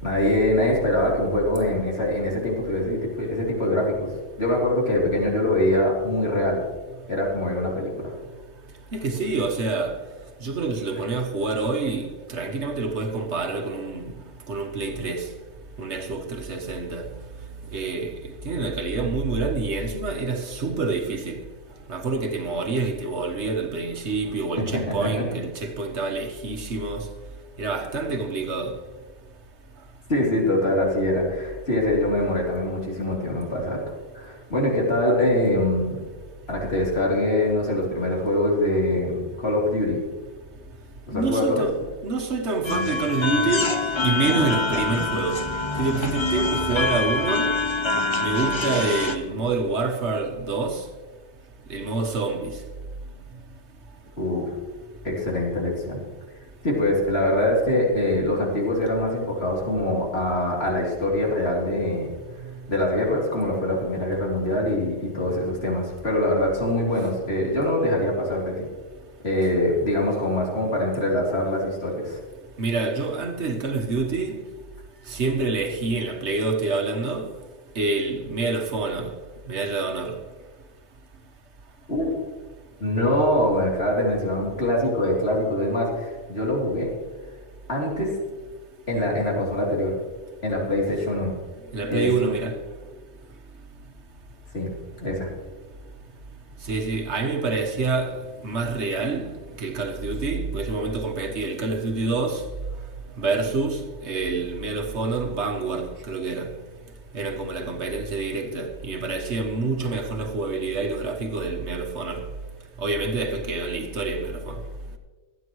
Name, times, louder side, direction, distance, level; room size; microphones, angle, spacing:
voice 1, 0.0-6.6 7.1-8.1 24.9-25.1 30.1-36.0 36.5-40.0 41.1-41.7 54.2-54.5 55.0-56.0 56.6-62.1 62.7-68.7 69.2-72.2 81.9-82.1 82.8-86.9 87.7-88.2 88.9-90.0 90.4-91.4 91.9-92.4 94.5-94.7 95.0-95.3, left 1 dB, 60° left, 3.5 m, -24 dB
voice 2, 8.9-10.0 10.4-14.1 14.5-15.3 15.8-17.1 17.7-21.4 21.9-27.1 27.6-28.8 41.1-43.8 44.0-45.5 45.8-47.5 48.2-50.8 51.7-52.6 72.6-74.4 75.1-77.3 77.7-79.1 79.5-80.2 91.7-92.6 96.7-99.3 99.6-102.4 103.2-106.5 107.1-112.3 112.8-114.6, right 3 dB, 75° right, 1.5 m, -27 dB
sound 1, 42.6-49.2, left 3 dB, 30° left, 0.7 m, -25 dB
25.5 x 9.2 x 3.1 m
omnidirectional pair, 1.2 m